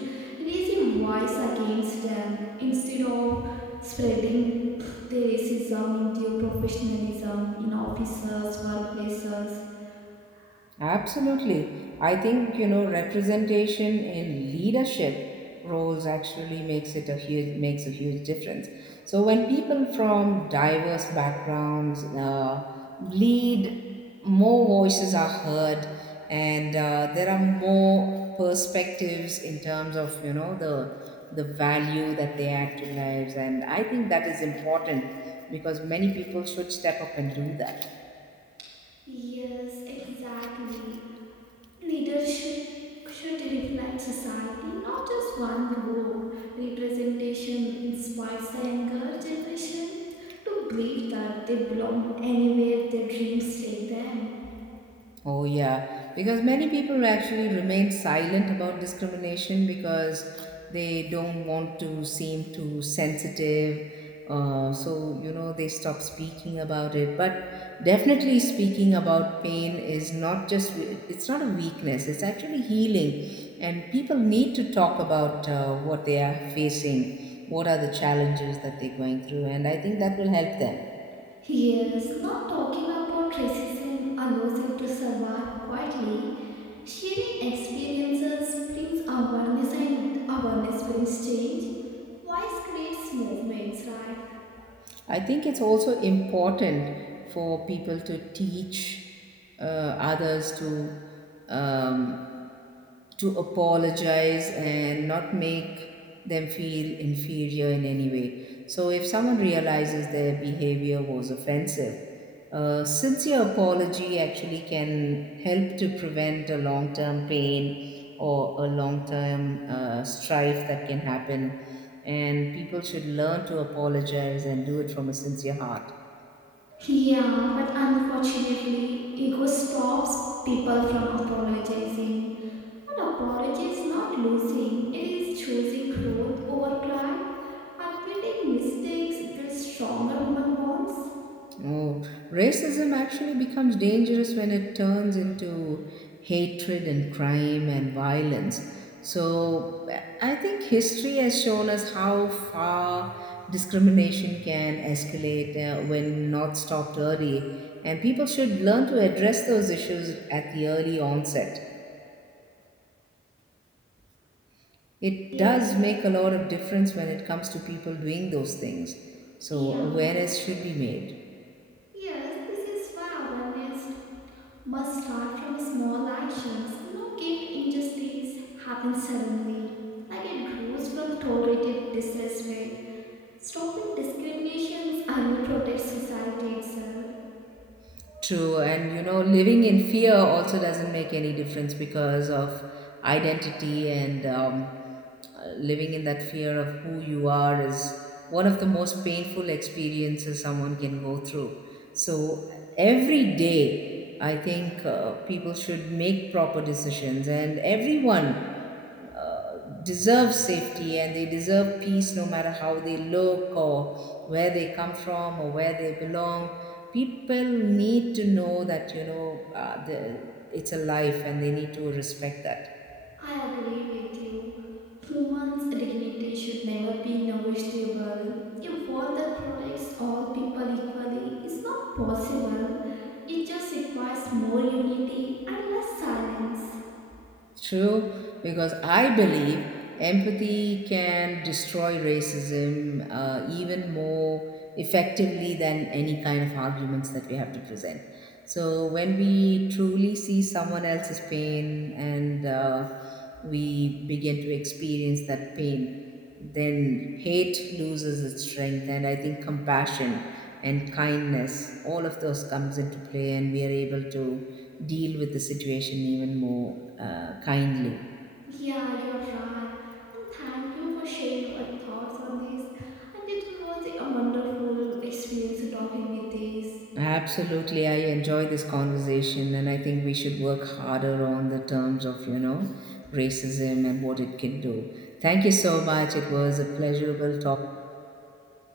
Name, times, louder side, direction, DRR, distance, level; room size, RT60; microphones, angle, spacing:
voice 1, 0.0-4.5 4.8-9.6 39.1-41.0 41.8-42.6 43.0-54.3 81.4-91.7 92.2-94.2 126.7-130.2 130.4-132.6 132.9-140.9 165.3-165.7 169.5-170.1 171.9-173.8 174.3-178.3 178.6-179.7 180.1-183.0 183.4-187.1 188.0-188.2 223.2-224.5 225.0-236.6 268.5-269.7 270.1-276.6, equal, 65° right, -6 dB, 3.4 m, -29 dB
voice 2, 10.8-11.7 12.0-15.2 15.6-22.7 23.0-23.8 24.2-30.9 31.3-35.0 35.5-37.9 40.7-40.8 55.2-80.9 95.1-96.9 97.3-99.0 99.6-100.9 101.5-102.2 103.2-105.9 106.2-112.0 112.5-121.5 122.0-125.8 141.6-161.5 165.0-168.9 169.4-171.1 188.2-194.7 195.3-197.9 198.3-201.5 202.0-203.8 204.2-208.4 209.0-216.5 216.9-222.6 237.6-239.7 240.0-244.5 244.8-255.9 256.4-264.4 264.8-268.0 277.0-287.6, right 2 dB, 25° right, 7 dB, 0.4 m, -26 dB
19.0 x 15.0 x 3.5 m, 2.8 s
head